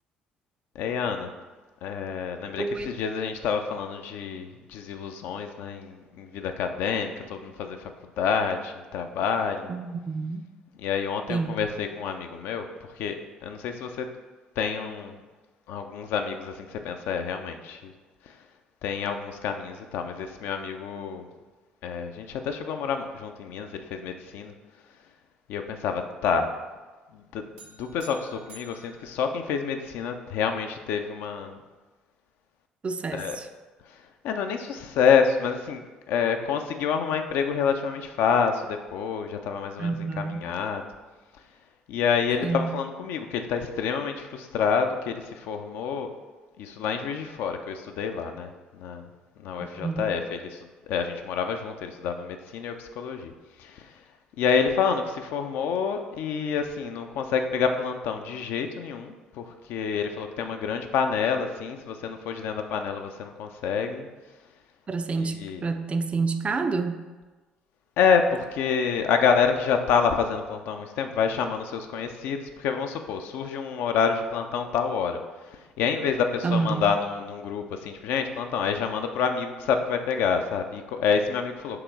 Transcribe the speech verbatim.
Ei, Ana, é, lembrei que esses Oi. dias a gente estava falando de desilusões, né, em, em vida acadêmica, todo mundo fazer faculdade, trabalho. Uhum. E aí ontem eu Sim. conversei com um amigo meu, porque eu não sei se você tem um- alguns amigos assim que você pensa, é, realmente, tem alguns caminhos e tal, mas esse meu amigo, é, a gente até chegou a morar junto em Minas, ele fez medicina, e eu pensava, tá, d- do pessoal que estudou comigo, eu sinto que só quem fez medicina realmente teve uma. É, Sucesso. é, não é nem sucesso, mas assim, é, conseguiu arrumar emprego relativamente fácil depois, já estava mais ou menos Uhum. encaminhado. E aí ele estava Sim. falando comigo que ele está extremamente frustrado, que ele se formou, isso lá em Juiz de Fora, que eu estudei lá, né, na, na Uhum. U F J F. Ele, estu- é, a gente morava junto, ele estudava medicina e eu psicologia. E aí ele falando que se formou e assim, não consegue pegar plantão de jeito nenhum, porque ele falou que tem uma grande panela, assim, se você não for de dentro da panela você não consegue. Para ser indi... E para tem que ser indicado? é, porque a galera que já tá lá fazendo plantão há muito tempo vai chamando seus conhecidos, porque vamos supor, surge um horário de plantão tal hora. E aí, em vez da pessoa mandar Aham. num, num grupo assim, tipo, gente, plantão, aí já manda pro amigo que sabe que vai pegar, sabe? E co- é, esse meu amigo falou,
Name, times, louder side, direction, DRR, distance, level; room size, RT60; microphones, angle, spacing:
voice 1, 0.8-1.3 1.8-7.9 8.2-9.7 10.8-12.7 13.0-13.2 13.4-14.1 14.6-15.2 15.7-17.9 18.3-18.4 18.8-21.3 21.8-24.5 25.5-26.5 27.1-27.4 27.8-31.6 33.1-33.4 33.9-35.8 36.1-40.8 41.9-46.1 46.6-49.1 49.4-50.2 50.5-53.3 53.6-53.9 54.4-64.1 65.2-65.6 68.0-75.2 75.5-81.8, left 6 dB, 60° left, 6 dB, 0.4 m, -28 dB
voice 2, 2.6-2.9 9.7-10.4 11.3-11.6 32.8-33.5 39.8-40.5 42.4-42.8 49.6-50.1 64.9-67.0 76.4-76.9, right 4 dB, 30° right, 8 dB, 0.4 m, -29 dB
sound 1, 27.6-30.0, right 3 dB, 65° right, 0.8 m, -52 dB
4.8 x 3.0 x 3.5 m, 1.2 s
figure-of-eight pair, 50°, 4 cm